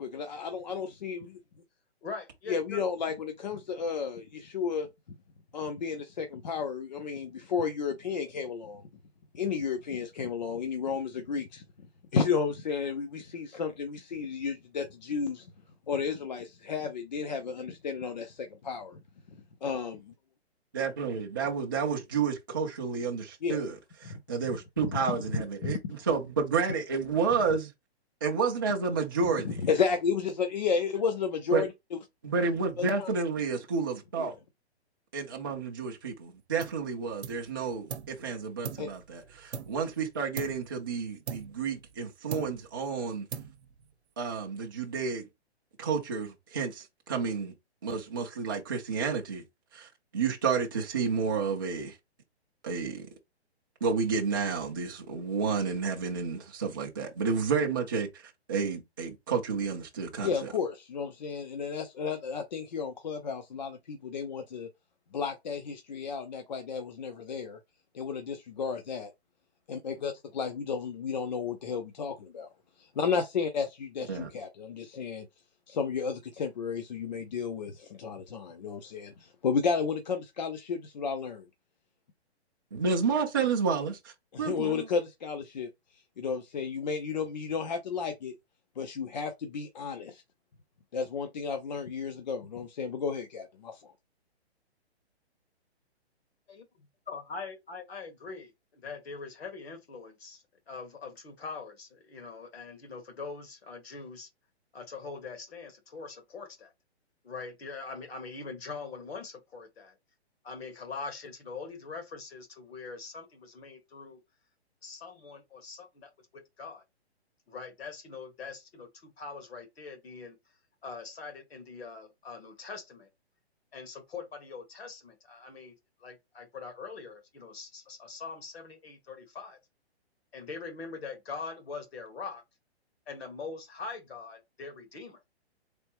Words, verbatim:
quick. And I, I don't I don't see right. Yeah, yeah we don't like when it comes to uh Yeshua um being the second power. I mean, before a European came along, any Europeans came along, any Romans or Greeks. You know what I'm saying? We, we see something. We see that the Jews or the Israelites have it did have an understanding on that second power. Um, Definitely, that was that was Jewish culturally understood yeah. that there was two powers in heaven. It, so, but granted, it was it wasn't as a majority. Exactly, it was just a, yeah, it wasn't a majority. But it was, but it was definitely a school of thought in among the Jewish people. Definitely was. There's no ifs, ands, or buts about that. Once we start getting to the the Greek influence on um, the Judaic culture, hence coming most mostly like Christianity, you started to see more of a a what we get now, this one in heaven and stuff like that. But it was very much a a, a culturally understood concept. Yeah, of course. You know what I'm saying? And then that's and I, I think here on Clubhouse, a lot of people they want to block that history out and act like that was never there. They want to disregard that and make us look like we don't we don't know what the hell we're talking about. And I'm not saying that's you that's yeah. you, Captain. I'm just saying some of your other contemporaries who you may deal with from time to time. You know what I'm saying? But we got to, when it comes to scholarship, this is what I learned. There's Marcellus Wallace. When it comes to scholarship, you know what I'm saying? You may you don't you don't have to like it, but you have to be honest. That's one thing I've learned years ago. You know what I'm saying? But go ahead, Captain. My fault. I, I, I agree that there is heavy influence of, of two powers, you know, and, you know, for those uh, Jews uh, to hold that stance, the Torah supports that, right? There, I mean, I mean, even John one one support that. I mean, Colossians, you know, all these references to where something was made through someone or something that was with God, right? That's, you know, that's, you know, two powers right there being uh, cited in the uh, uh, New Testament. And supported by the Old Testament. I mean, like I brought out earlier, you know, Psalm seventy-eight thirty-five. And they remember that God was their rock and the Most High God, their Redeemer.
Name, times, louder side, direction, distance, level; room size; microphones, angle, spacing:
voice 1, 0.0-1.4 2.5-4.9 5.5-8.8 9.3-11.6 12.1-15.5 15.9-19.0 19.6-20.1 23.4-23.6 24.1-24.2 24.8-24.9 25.3-25.8 29.4-32.0 32.8-33.1 34.2-34.3 38.8-38.9 60.2-64.7 65.1-67.6 67.9-69.1 69.7-72.5 72.8-74.1 74.3-75.2 75.7-81.5 84.3-85.7 86.2-88.4 88.8-90.2 90.9-93.9, left 6 dB, 40° left, 0.6 m, -32 dB
voice 2, 2.0-2.8 96.5-104.3 104.7-106.7 107.2-110.0 110.4-114.2 114.8-116.8 117.5-120.3 120.8-123.1 123.7-125.7 126.0-129.6 130.3-132.4 133.1-135.2, left 4 dB, 65° left, 1.7 m, -43 dB
voice 3, 20.7-23.8 24.0-27.7 28.2-29.6 31.5-31.6 32.2-34.3 35.1-43.2 44.2-45.3 45.8-47.5 47.8-49.4 49.7-52.0 52.6-53.1 53.8-60.5 74.1-74.3 82.7-84.1 84.4-84.9, right 5 dB, 20° right, 0.4 m, -30 dB
sound 1, 36.6-36.9 37.2-38.2 38.6-40.0 40.4-40.8 41.3-42.0 42.3-42.8 43.3-43.9, right 7 dB, 70° right, 0.8 m, -41 dB
3.9 x 3.4 x 2.9 m
hypercardioid pair, 165°, 33 cm